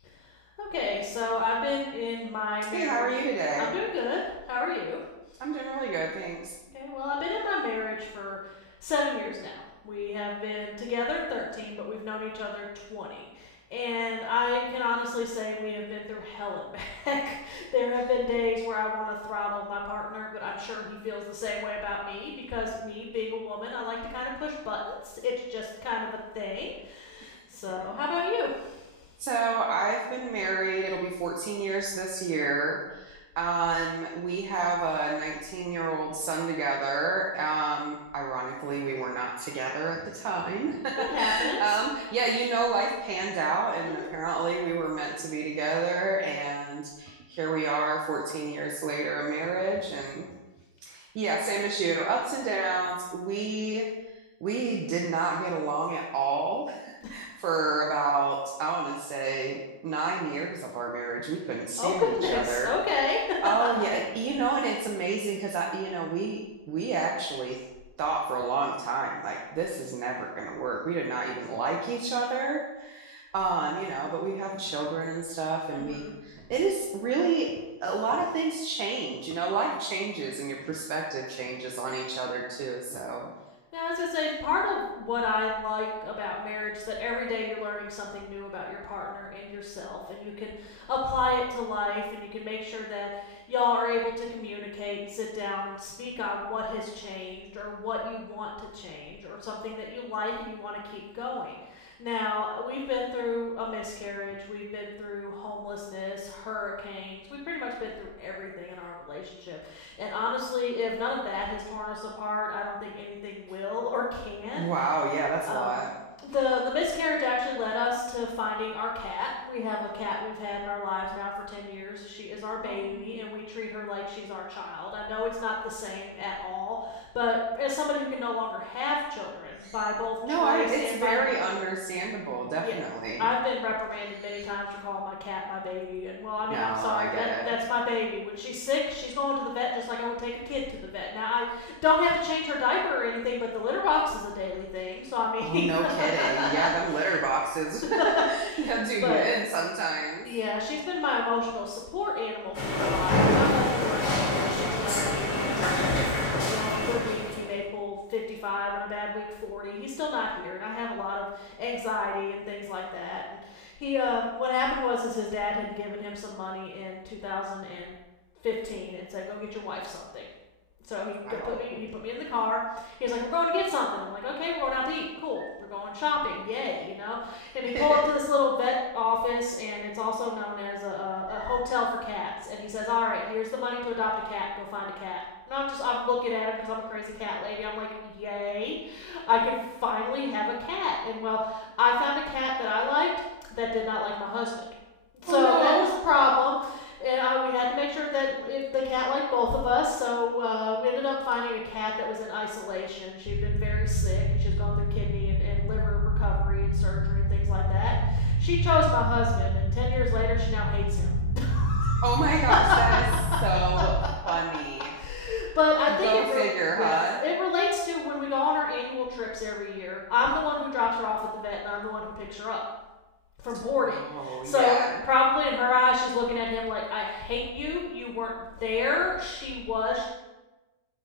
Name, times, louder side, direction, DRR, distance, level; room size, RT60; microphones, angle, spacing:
voice 1, 0.6-3.0 3.6-5.0 6.7-28.9 41.0-41.6 43.8-44.1 61.8-63.2 63.6-63.8 75.7-76.1 83.7-114.7 115.5-115.8 116.3-131.2 132.6-132.8 133.2-145.7 146.0-146.7 147.1-147.2 148.4-148.7 149.0-149.2 150.3-167.9 168.4-170.3 170.9-185.2 185.5-193.1 193.5-194.7 195.2-212.0 214.9-216.4 216.8-222.6 223.4-224.8 225.0-230.1, left 4 dB, 80° left, 0 dB, 2.7 m, -30 dB
voice 2, 2.7-3.7 5.4-6.6 27.2-27.3 29.2-50.3 50.8-62.7 63.4-66.4 66.7-67.6 68.0-77.5 77.8-83.3 113.5-113.6 114.6-115.9 122.6-123.3 129.6-129.8 130.2-133.3 134.2-134.5 136.5-137.5 145.4-148.0 148.2-150.4 171.2-171.6 175.4-175.5 177.7-178.0 181.3-181.6 195.3-195.9 212.0-213.0 213.4-214.0 214.3-214.9 215.5-215.6 216.0-217.2 223.8-225.0, right 4 dB, 75° right, -1 dB, 2.4 m, -29 dB
sound 1, 152.5-157.5, left 1 dB, 55° left, 3.8 m, -26 dB
sound 2, 203.2-214.0, left 1 dB, 20° left, 1.6 m, -26 dB
12.5 x 5.7 x 4.0 m, 1.1 s
omnidirectional pair, 3.9 m